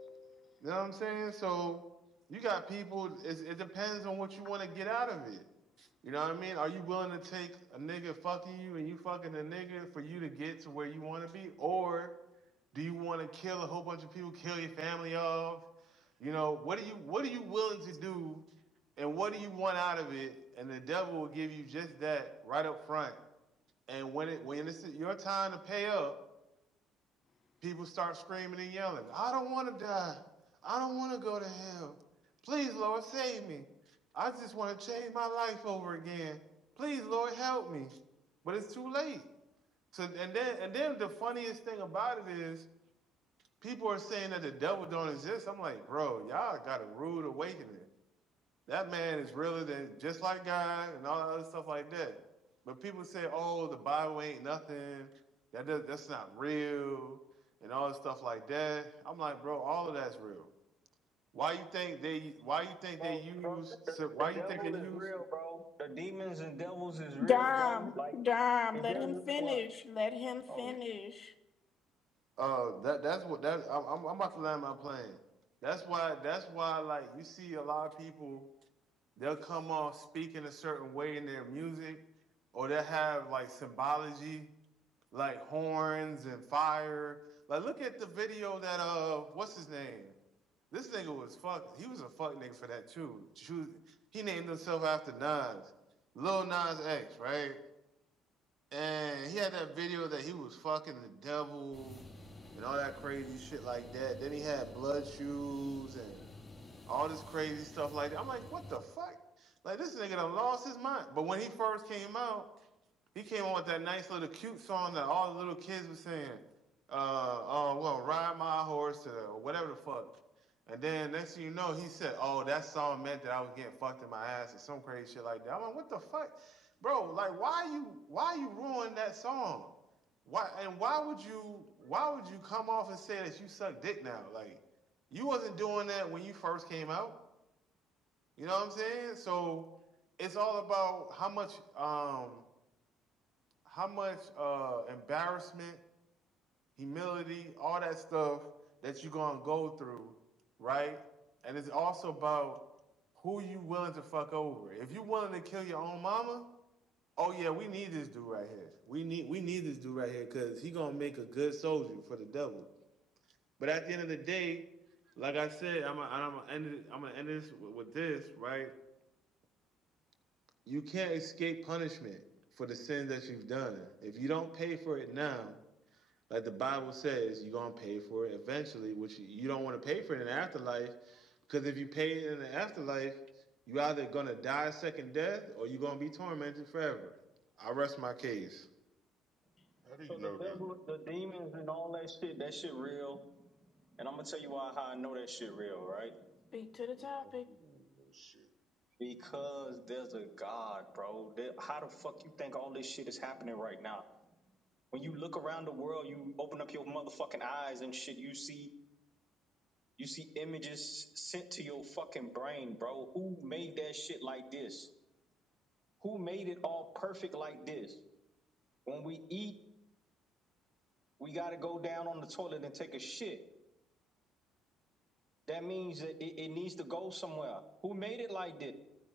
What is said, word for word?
You know what I'm saying? So you got people, it, it depends on what you want to get out of it. You know what I mean? Are you willing to take a nigga fucking you and you fucking a nigga for you to get to where you want to be? Or do you want to kill a whole bunch of people, kill your family off? You know, what are you what are you willing to do and what do you want out of it? And the devil will give you just that right up front. And when it when it's your time to pay up, people start screaming and yelling, I don't want to die. I don't want to go to hell. Please, Lord, save me. I just want to change my life over again. Please, Lord, help me. But it's too late. So and then and then the funniest thing about it is people are saying that the devil don't exist. I'm like, bro, y'all got a rude awakening. That man is realer than just like God and all that other stuff like that. But people say, oh, the Bible ain't nothing. That does, that's not real and all this stuff like that. I'm like, bro, all of that's real. Why you think they? Why you think they use? So why you think they use? Real, bro. The demons and devils is real. Dom, like, Dom, let him finish. Let him finish. Uh, that that's what that I'm I'm about to land my plane. That's why that's why like you see a lot of people, they'll come off speaking a certain way in their music, or they'll have like symbology, like horns and fire. Like look at the video that uh what's his name? This nigga was fuck. He was a fuck nigga for that too. He named himself after Nas, Lil Nas X, right? And he had that video that he was fucking the devil and all that crazy shit like that. Then he had blood shoes and all this crazy stuff like that. I'm like, what the fuck? Like this nigga done lost his mind. But when he first came out, he came on with that nice little cute song that all the little kids were saying. Uh, oh, well, ride my horse or whatever the fuck. And then next thing you know, he said, oh, that song meant that I was getting fucked in my ass or some crazy shit like that. I'm like, what the fuck? Bro, like, why you why you ruin that song? Why and why would you why would you come off and say that you suck dick now? Like, you wasn't doing that when you first came out. You know what I'm saying? So it's all about how much um how much uh embarrassment, humility, all that stuff that you're gonna go through. Right? And it's also about who you willing to fuck over. If you willing to kill your own mama, oh yeah, we need this dude right here. We need we need this dude right here because he gonna make a good soldier for the devil. But at the end of the day, like I said, I'm gonna, I'm gonna end it, I'm gonna end this with, with this, right? You can't escape punishment for the sins that you've done. If you don't pay for it now, like the Bible says, you're going to pay for it eventually, which you don't want to pay for it in the afterlife, because if you pay it in the afterlife, you're either going to die a second death or you're going to be tormented forever. I rest my case. How do you so know the, devil, the demons and all that shit, that shit real. And I'm going to tell you why how I know that shit real, right? Speak to the topic. Because there's a God, bro. How the fuck you think all this shit is happening right now? When you look around the world, you open up your motherfucking eyes and shit, you see you see images sent to your fucking brain, bro. Who made that shit like this? Who made it all perfect like this? When we eat, we gotta go down on the toilet and take a shit. That means that it, it needs to go somewhere. Who made it like this?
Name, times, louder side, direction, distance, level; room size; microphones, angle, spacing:
voice 1, 0.0-0.5 67.2-71.3 196.5-197.5, left 6 dB, 35° left, 0.9 m, -35 dB
voice 2, 0.6-1.8 2.3-5.4 5.8-12.1 12.7-15.6 16.2-18.4 19.0-23.1 23.9-26.1 27.6-30.2 30.6-31.9 32.4-33.6 34.1-36.4 36.8-38.0 38.4-39.2 39.9-42.6 43.6-47.9 48.7-52.2 52.7-55.1 55.5-57.2 57.6-60.5 61.3-65.1 72.4-75.2 75.6-78.5 79.2-82.0 82.5-84.5 85.1-87.1 87.5-90.1 90.7-93.8 94.1-95.6 96.1-97.6 98.7-102.0 102.5-106.3 106.9-112.4 113.1-116.4 116.9-120.1 120.7-129.7 130.3-134.6 135.1-137.1 138.4-139.6 140.2-142.4 143.7-145.8 146.8-148.4 148.8-150.1 150.6-151.0 151.4-152.6 153.2-156.4 157.2-162.6 163.6-164.6 165.2-168.7 170.7-172.2 172.6-175.6 176.3-183.1 183.7-187.1 187.6-188.7, right 5 dB, 55° right, 1.1 m, -38 dB
voice 3, 63.0-63.6 63.9-68.1 68.7-69.6 70.5-70.8 190.1-193.3 193.9-196.2 199.0-204.0 204.9-208.7 210.0-214.9 216.0-218.0 218.9-219.5 221.2-223.4 225.5-228.7, right 1 dB, 20° right, 1.8 m, -43 dB
Refrigerated Shelf, 101.7-108.8, left 2 dB, 10° left, 2.5 m, -52 dB
voice 4, 189.8-190.7 196.9-198.5, right 3 dB, 40° right, 1.6 m, -52 dB
14.5 x 10.0 x 9.5 m
cardioid pair, 125°, 0 cm